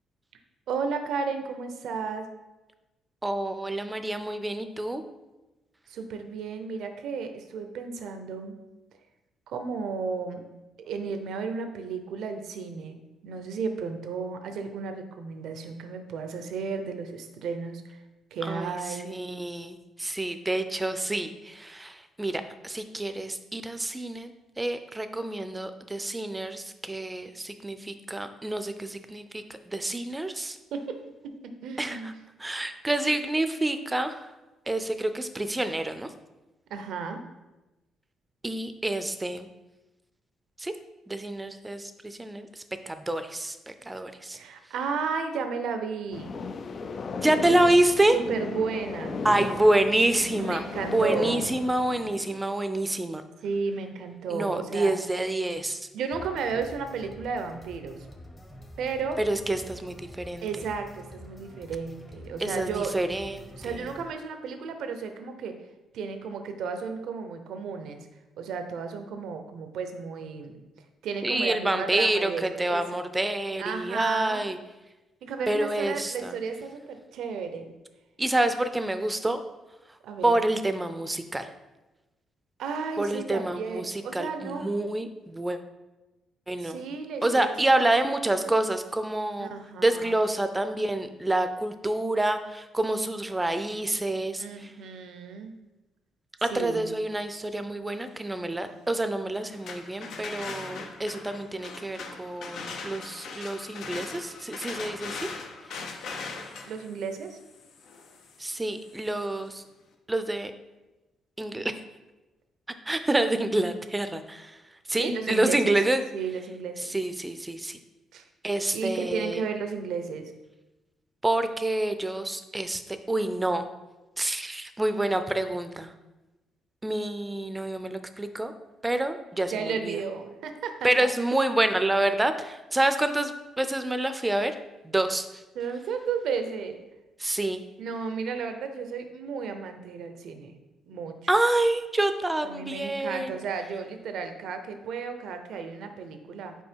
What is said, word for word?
Hola Karen, ¿cómo estás? Hola María, muy bien. ¿Y tú? Súper bien. Mira que estuve pensando como en irme a ver una película al cine. No sé si de pronto hay alguna recomendación que me puedas hacer de los estrenos que Ay, hay. sí, sí, de hecho sí. Mira, si quieres ir al cine, te recomiendo The Sinners, que significa, no sé qué significa, The Sinners, ¿qué significa? Ese creo que es prisionero, ¿no? Ajá. Y es de, sí, The Sinners es prisionero, es pecadores, pecadores. Ay, ya me la vi. ¿Ya te la viste? Súper buena. Ay, Me buenísima, encantó. buenísima, buenísima, buenísima. Sí, me encantó. O No, diez sea, de diez. yo nunca me había visto una película de vampiros, pero Pero es que esta es muy diferente. exacto, esta es muy diferente. O sea, Esa es yo, o sea, yo diferente. nunca me hice una película, pero sé como que tienen como que todas son como muy comunes. O sea, todas son como, como pues muy, tienen como Y la el misma trama y vampiro que eso. te va a Esa. morder y ay. Ajá. En cambio, aquí la Pero historia, la esta. historia está súper chévere. ¿Y sabes por qué me gustó? A ver. Por el tema musical. Ay, Por sí, el tema también. O musical sea, no. muy bueno. Sí, la O historia sea, es y habla de súper. muchas cosas, como Ajá. desglosa también la cultura, como sus raíces. Ujú. Atrás de eso hay Sí. una historia muy buena que no me la, o sea, no me la sé muy bien, pero eso también tiene que ver con los, los ingleses, ¿sí, sí se dice así? ¿Los ingleses? Sí, los, los de Ingle- los de Inglaterra. Sí, ¿Sí? los Los ingleses. ingleses. Sí, los ingleses. Sí, sí, sí, sí. ¿Y qué tienen que ver los Este, ingleses? porque ellos, este, uy, no. Muy buena pregunta. Mi novio me lo explicó, pero ya se Ya me le olvidó. olvidó. Pero es muy buena, la verdad. ¿Sabes cuántas veces me la fui a ver? Dos. ¿Pero dos veces? Sí. No, mira, la verdad, yo soy muy amante de ir al cine. Mucho. Ay, yo A mí me encanta. O también. sea, yo literal, cada que puedo, cada que hay una película.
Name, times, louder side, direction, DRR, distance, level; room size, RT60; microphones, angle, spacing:
voice 1, 0.7-2.3 5.9-8.5 9.5-10.5 10.8-18.0 18.3-19.1 30.7-32.1 36.7-37.2 44.3-46.4 47.5-47.6 48.1-49.6 50.4-51.5 53.4-54.9 55.9-58.0 58.8-59.2 60.4-62.9 63.5-65.5 65.9-68.1 68.4-70.6 71.0-73.0 73.6-74.5 75.2-77.7 80.0-80.3 82.6-84.7 86.6-87.8 89.4-90.1 94.4-95.5 96.5-96.9 106.7-107.4 114.9-115.7 116.1-116.9 118.1-118.2 118.7-120.3 129.5-131.1 135.5-136.8 137.8-140.6 140.9-141.2 142.4-146.5, right 5 dB, 75° right, 7 dB, 0.7 m, -33 dB
voice 2, 3.2-5.0 18.4-30.6 31.8-32.1 32.4-34.3 34.7-36.1 38.4-39.5 40.6-40.7 41.1-44.4 47.2-48.1 49.2-53.2 54.3-55.9 59.3-60.5 62.4-63.9 71.2-74.6 75.5-76.4 78.2-79.4 80.2-81.5 83.0-85.6 86.5-86.8 87.2-89.5 89.8-94.7 96.4-105.3 108.4-109.6 110.1-110.5 111.4-111.7 112.9-114.6 114.9-116.0 116.8-117.8 118.4-119.4 121.2-123.6 124.2-125.9 126.8-128.5 128.8-130.0 130.8-134.5 134.8-135.4 137.2-137.6 141.3-143.3, right 1 dB, 15° right, 9 dB, 0.5 m, -27 dB
sound 1, 46.1-52.5, left 4 dB, 45° left, 0.4 m, -36 dB
sound 2, 56.1-64.1, equal, 25° left, 1.0 m, -46 dB
sound 3, 99.4-109.2, left 4 dB, 75° left, 0.7 m, -40 dB
5.4 x 4.4 x 4.5 m, 1.1 s
cardioid pair, 90°, 0 cm